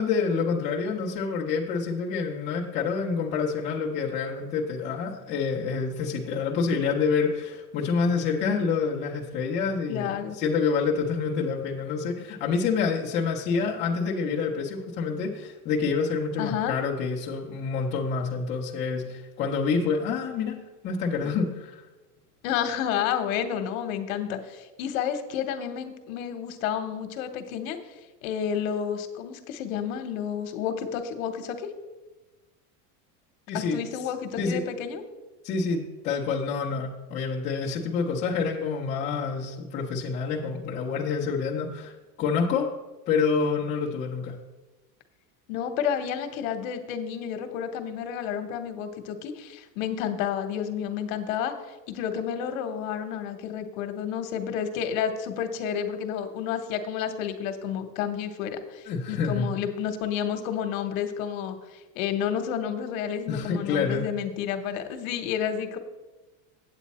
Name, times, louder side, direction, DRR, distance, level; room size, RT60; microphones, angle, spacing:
voice 1, 0.0-20.6 20.8-21.8 33.5-33.8 34.4-34.6 35.4-42.7 43.1-44.3 58.9-59.5 63.3-64.1, left 5 dB, 15° left, -4 dB, 0.4 m, -27 dB
voice 2, 9.9-10.4 16.4-16.7 22.4-27.8 28.2-31.7 33.5-35.0 45.5-65.8, left 8 dB, 55° left, 8 dB, 1.0 m, -30 dB
8.2 x 8.0 x 4.1 m, 1.2 s
supercardioid pair, 175°, 47 cm